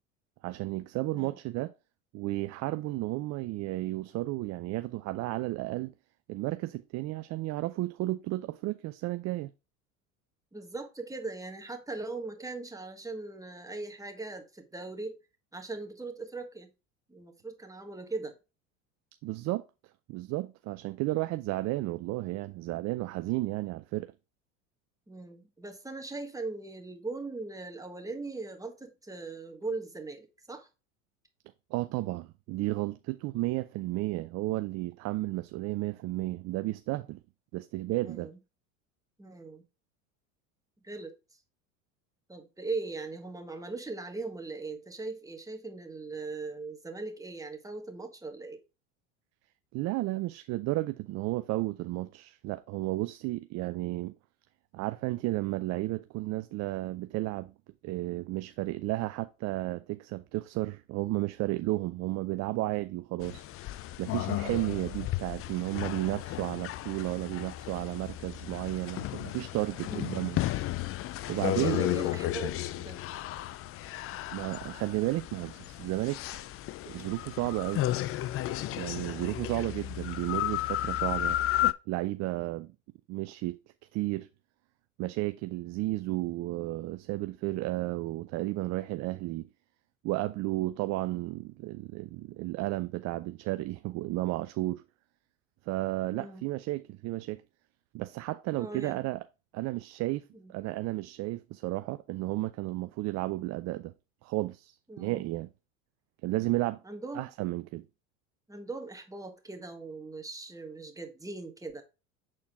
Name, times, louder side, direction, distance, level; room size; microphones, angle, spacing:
voice 1, 0.4-1.7 2.1-5.9 6.3-9.5 19.2-19.7 20.1-24.1 31.7-37.2 37.5-38.3 49.7-54.1 54.7-57.5 57.8-63.4 64.0-70.5 71.3-71.8 74.3-76.2 76.9-77.8 78.7-81.4 81.9-82.7 83.1-83.6 83.9-84.3 85.0-89.5 90.0-94.8 95.7-97.4 97.9-99.2 99.5-100.2 100.5-103.9 104.2-105.5 106.2-106.8 107.1-107.9, right 18 dB, 45° right, 0.5 m, -33 dB
voice 2, 10.5-15.2 15.5-16.7 17.1-18.3 25.1-30.7 38.0-38.4 39.2-39.6 40.8-41.1 42.3-48.6 69.9-70.1 71.4-73.0 96.1-96.5 98.5-99.1 100.3-100.5 104.9-105.2 106.8-107.3 108.5-111.8, right 3 dB, 10° right, 1.6 m, -40 dB
sound 1, 63.2-81.7, left 14 dB, 35° left, 0.4 m, -34 dB
7.4 x 4.3 x 3.7 m
hypercardioid pair, 90°, 39 cm